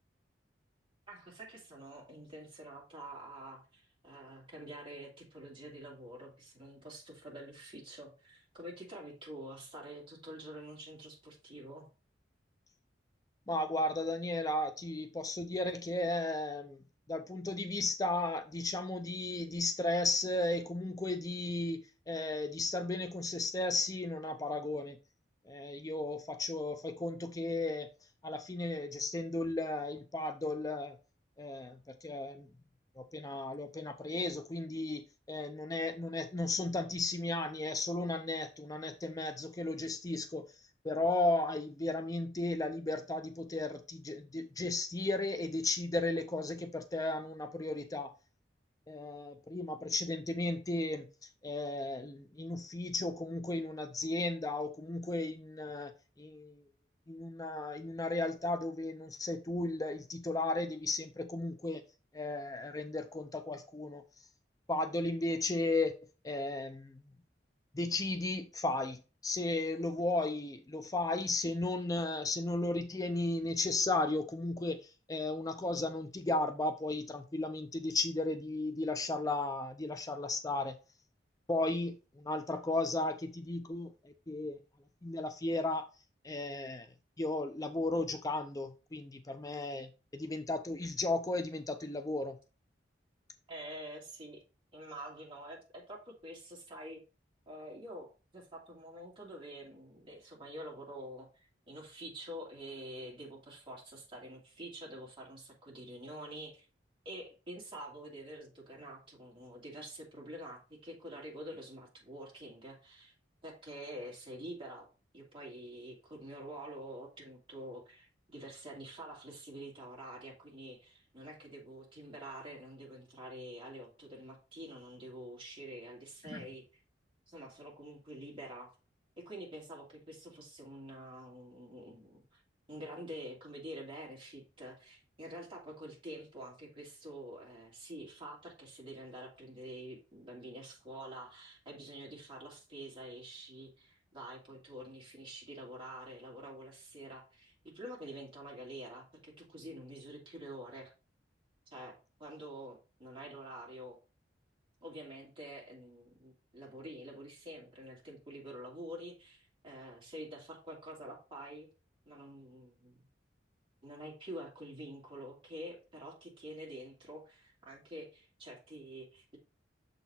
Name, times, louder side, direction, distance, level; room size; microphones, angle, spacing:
voice 1, 1.1-11.9 93.5-94.4 94.7-97.0 97.5-106.7 107.0-113.1 113.4-114.9 115.1-126.6 127.3-128.7 129.2-132.4 132.7-150.9 151.7-154.0 154.8-161.7 162.1-163.1 163.8-169.4, right 1 dB, 30° right, 2.7 m, -47 dB
voice 2, 13.5-16.8 17.1-25.0 25.5-27.9 28.2-31.0 31.4-32.5 33.0-40.5 40.8-48.1 48.9-51.1 51.4-55.9 56.2-56.6 57.1-61.8 62.1-64.0 64.7-65.9 66.2-67.0 67.7-74.8 75.1-80.8 81.5-84.6 85.0-85.9 86.2-86.9 87.2-92.4 126.2-126.4, left 2 dB, 20° left, 0.5 m, -35 dB
7.0 x 4.1 x 4.0 m
head